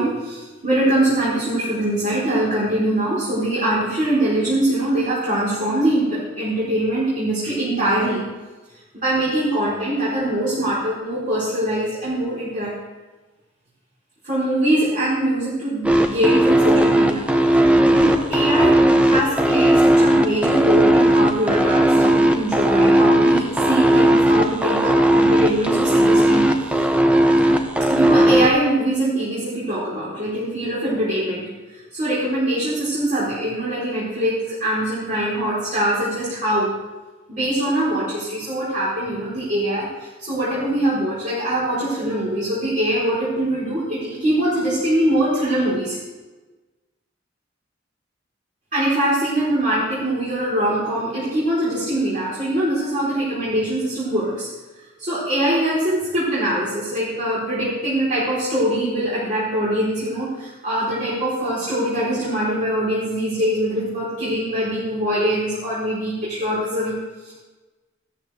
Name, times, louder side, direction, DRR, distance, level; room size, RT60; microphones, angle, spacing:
voice 1, 0.0-8.3 8.9-12.8 14.2-17.2 17.5-26.8 27.9-31.4 31.9-36.7 37.3-39.9 40.2-46.0 48.7-54.5 55.0-67.3, right 1 dB, 40° right, -10 dB, 4.3 m, -23 dB
sound 1, 15.8-28.5, right 1 dB, 5° right, 0.9 m, -16 dB
15.5 x 13.5 x 3.5 m, 1.2 s
head